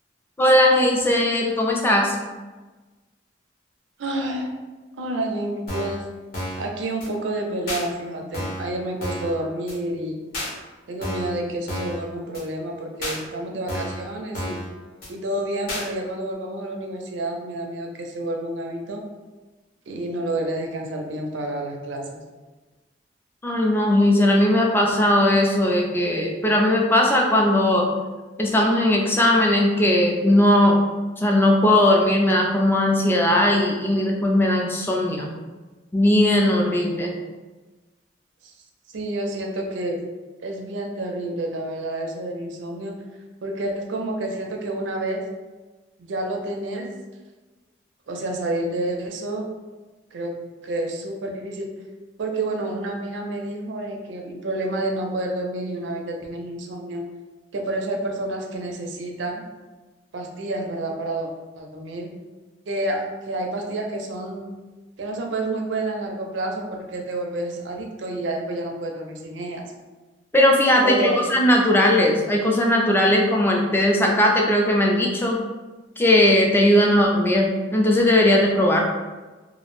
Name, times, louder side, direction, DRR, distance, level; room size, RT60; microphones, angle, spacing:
voice 1, 0.4-2.2 23.4-27.9 28.4-30.8 31.2-35.3 35.9-37.1 70.3-75.4 76.0-78.8, left 1 dB, 10° left, 0 dB, 0.3 m, -18 dB
voice 2, 4.0-4.5 5.0-6.0 6.6-10.2 10.9-14.6 15.1-19.1 19.9-22.2 38.4-38.5 38.9-40.0 40.4-43.0 43.4-45.3 46.0-46.9 48.1-49.5 50.1-50.4 50.6-51.7 52.2-57.1 57.5-59.5 60.1-61.3 61.6-62.1 62.7-64.5 65.0-69.6 70.8-71.2 76.6-76.9, right 1 dB, 80° right, 2 dB, 0.4 m, -29 dB
sound 1, 5.7-6.0 6.3-6.7 7.0-7.1 7.7-7.8 8.3-8.7 9.0-9.3 9.7-9.8 10.3-10.5 11.0-11.3 11.7-12.0 12.3-12.4 13.0-13.2 13.7-14.0 14.3-14.7 15.0-15.1 15.7-15.9, equal, 55° left, 0.8 m, -30 dB
2.4 x 2.0 x 3.0 m, 1.3 s
head